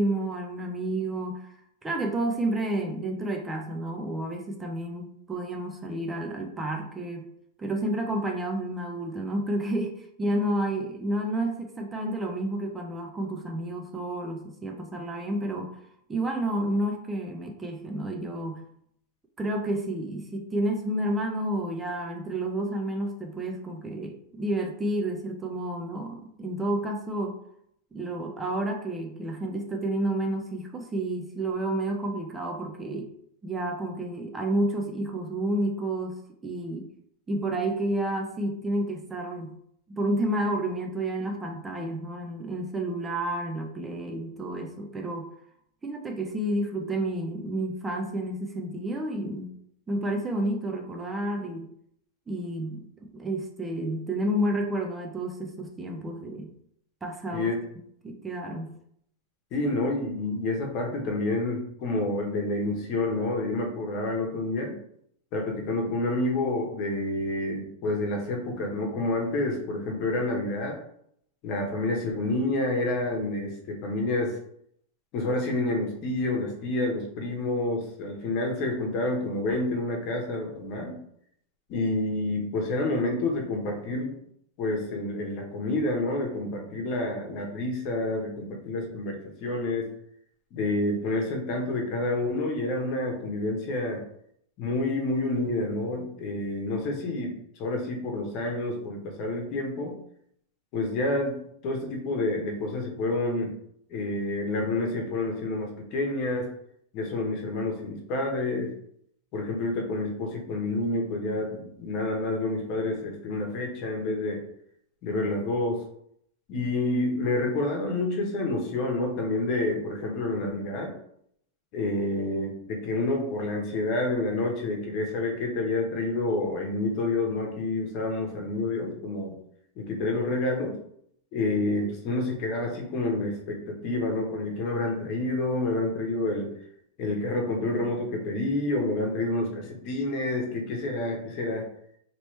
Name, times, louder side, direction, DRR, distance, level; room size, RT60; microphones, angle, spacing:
voice 1, 0.0-1.5 1.8-7.3 7.6-9.9 10.2-15.8 16.1-18.6 19.4-27.4 27.9-33.1 33.4-36.9 37.3-39.6 39.9-45.3 45.8-49.5 49.9-51.7 52.3-52.9 53.1-56.5 57.0-57.5 58.0-58.7, right 1 dB, 15° right, 2 dB, 0.5 m, -30 dB
voice 2, 59.5-64.7 65.3-70.7 71.4-74.3 75.1-81.0 81.7-84.1 84.6-89.9 90.5-94.0 94.6-99.9 100.7-101.4 101.6-103.5 103.9-106.5 106.9-108.7 109.3-114.4 115.0-115.8 116.5-120.9 121.7-129.4 129.8-130.7 131.3-136.5 137.0-141.6, left 2 dB, 50° left, 2 dB, 1.0 m, -28 dB
3.0 x 2.9 x 3.2 m, 0.70 s
hypercardioid pair, 130°, 0 cm